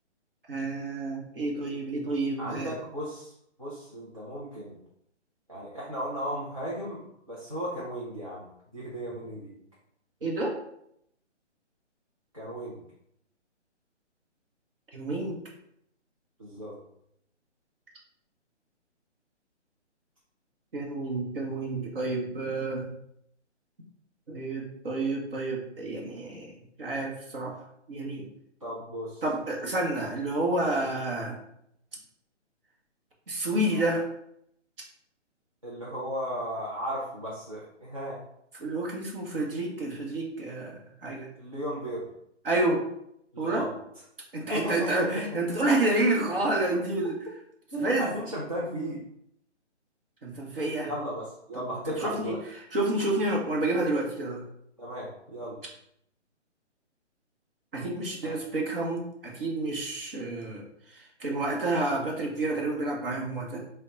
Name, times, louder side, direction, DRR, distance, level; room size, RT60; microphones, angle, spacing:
voice 1, 0.5-2.7 10.2-10.5 14.9-15.4 20.7-22.9 24.3-27.5 27.9-28.3 29.2-31.4 33.3-34.0 38.6-41.3 42.4-42.8 43.4-43.7 44.3-47.1 47.8-48.1 50.2-50.9 51.6-51.7 52.0-52.3 52.7-54.4 57.7-60.6 61.2-63.6, right 2 dB, 50° right, -1 dB, 0.9 m, -29 dB
voice 2, 2.4-3.3 3.6-4.8 5.5-7.0 7.3-8.5 8.7-9.5 12.3-12.8 16.4-16.7 28.6-29.2 30.6-30.8 33.7-33.9 35.6-38.2 41.4-42.1 43.3-43.8 44.5-45.1 45.5-45.8 47.7-49.0 50.8-52.4 54.8-55.6 58.2-58.3, equal, 30° right, -8 dB, 0.5 m, -35 dB
3.4 x 2.2 x 3.8 m, 0.74 s
hypercardioid pair, 175°, 36 cm